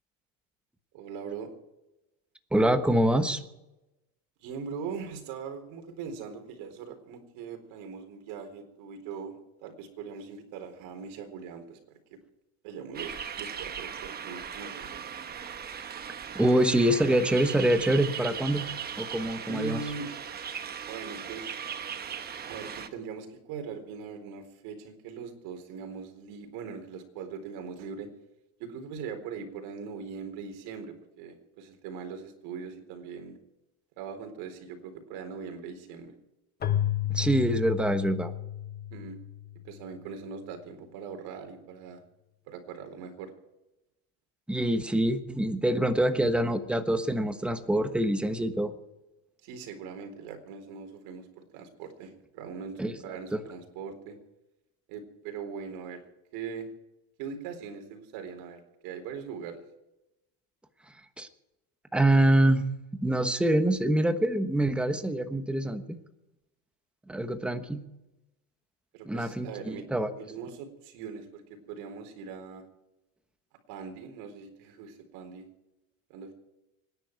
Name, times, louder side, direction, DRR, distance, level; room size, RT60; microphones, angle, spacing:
voice 1, 0.9-1.5 4.4-12.2 12.6-15.0 19.5-20.1 20.9-21.6 22.5-28.1 28.6-33.4 34.0-36.1 38.9-39.2 39.6-42.0 42.5-43.3 49.4-54.2 54.9-56.0 56.3-56.7 57.2-59.6 68.9-69.9 70.2-72.7 73.7-75.5 76.1-76.3, right 6 dB, 60° right, 6 dB, 4.2 m, -41 dB
voice 2, 2.5-3.4 15.7-15.8 16.3-18.7 19.0-19.8 37.1-38.3 44.5-48.7 52.8-52.9 53.3-53.4 61.2-61.3 61.9-62.6 63.0-65.8 67.1-67.8 69.1-70.1, right 1 dB, ahead, 8 dB, 1.1 m, -25 dB
sound 1, 12.9-22.9, right 8 dB, 25° right, 1.0 m, -38 dB
Keyboard (musical), 36.6-40.1, left 11 dB, 25° left, 1.0 m, -32 dB
26.0 x 11.0 x 4.7 m, 0.93 s
cardioid pair, 145°, 42 cm